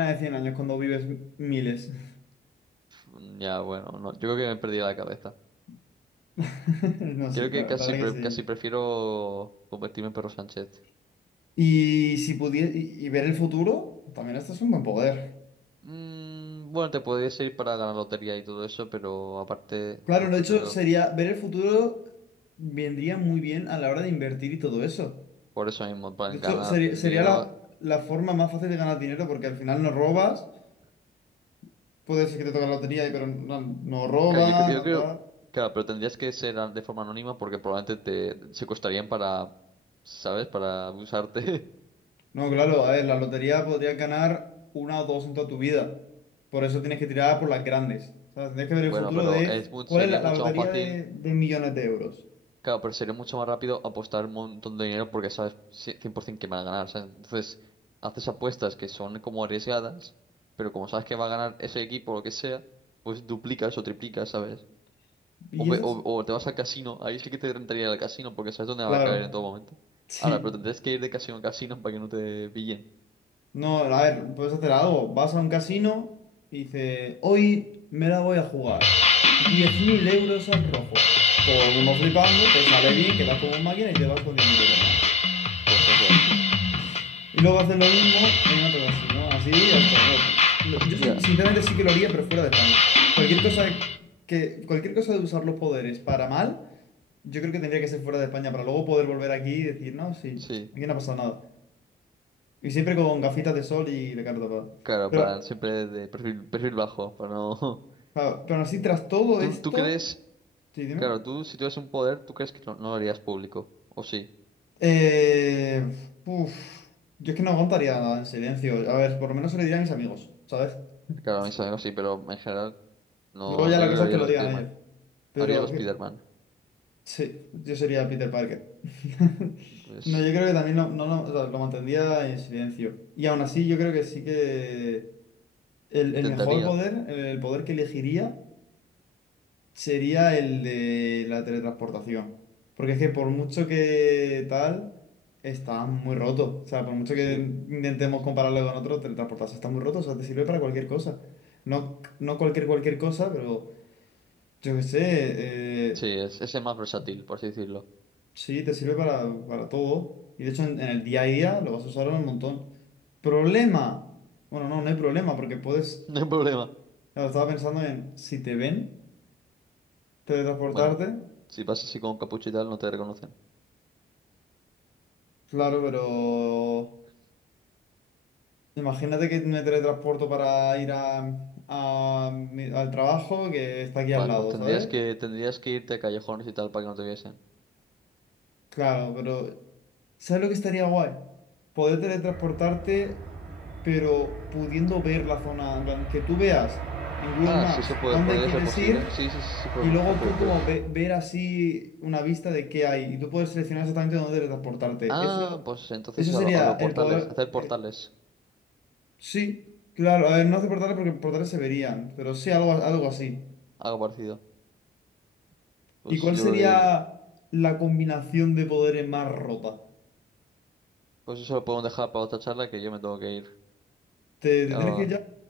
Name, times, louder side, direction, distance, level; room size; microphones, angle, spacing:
voice 1, 0.0-2.1 5.7-5.8 6.4-8.4 11.6-13.9 14.2-15.3 20.1-22.0 22.6-25.2 26.3-27.4 27.8-30.4 32.1-35.2 42.3-44.4 44.7-45.9 46.5-48.1 48.4-49.5 49.9-52.2 65.5-65.8 68.9-69.2 70.1-70.4 73.5-76.1 76.5-78.9 79.4-81.1 81.5-85.0 85.8-86.4 86.8-87.0 87.3-93.8 94.3-96.6 97.2-100.4 100.7-101.4 102.6-104.7 105.1-105.3 108.2-109.9 110.8-111.1 114.8-116.9 117.2-120.2 120.5-120.8 121.1-121.2 123.5-124.7 125.3-125.8 127.1-135.1 135.9-138.4 139.8-142.3 142.8-144.9 145.4-151.2 151.7-151.9 152.2-153.7 154.6-156.0 158.4-160.1 160.4-162.6 163.2-164.0 164.5-166.0 167.2-168.9 170.3-171.3 175.5-176.9 178.8-184.9 188.8-189.6 190.2-191.2 191.8-193.2 193.8-196.8 197.2-197.8 198.1-199.1 199.8-205.6 206.2-207.3 207.6-207.7 209.2-209.6 210.0-213.4 216.1-217.0 217.5-219.8 224.4-225.2, left 7 dB, 90° left, 0.8 m, -25 dB
voice 2, 2.9-5.3 7.3-10.7 15.8-20.0 20.5-20.7 25.6-27.4 34.3-35.0 35.5-39.5 40.1-41.6 48.8-51.0 52.6-57.5 58.0-60.1 60.6-62.6 63.1-64.6 65.6-69.6 70.2-72.8 85.7-86.1 90.8-91.2 100.4-100.7 104.8-107.8 109.4-110.1 111.0-113.6 114.0-114.3 121.2-122.7 123.3-124.6 125.4-126.2 129.9-130.2 136.2-136.7 147.3-147.4 155.9-157.8 166.1-166.7 170.7-170.9 171.5-173.3 184.1-187.4 197.4-199.9 200.2-200.5 205.1-208.1 213.8-214.4 216.0-216.8 221.3-223.5 224.7-225.2, right 3 dB, 25° right, 0.6 m, -31 dB
sound 1, 78.7-94.0, left 5 dB, 40° left, 0.7 m, -22 dB
sound 2, 192.3-200.7, right 4 dB, 90° right, 3.1 m, -33 dB
23.5 x 8.8 x 3.4 m
cardioid pair, 80°, 17 cm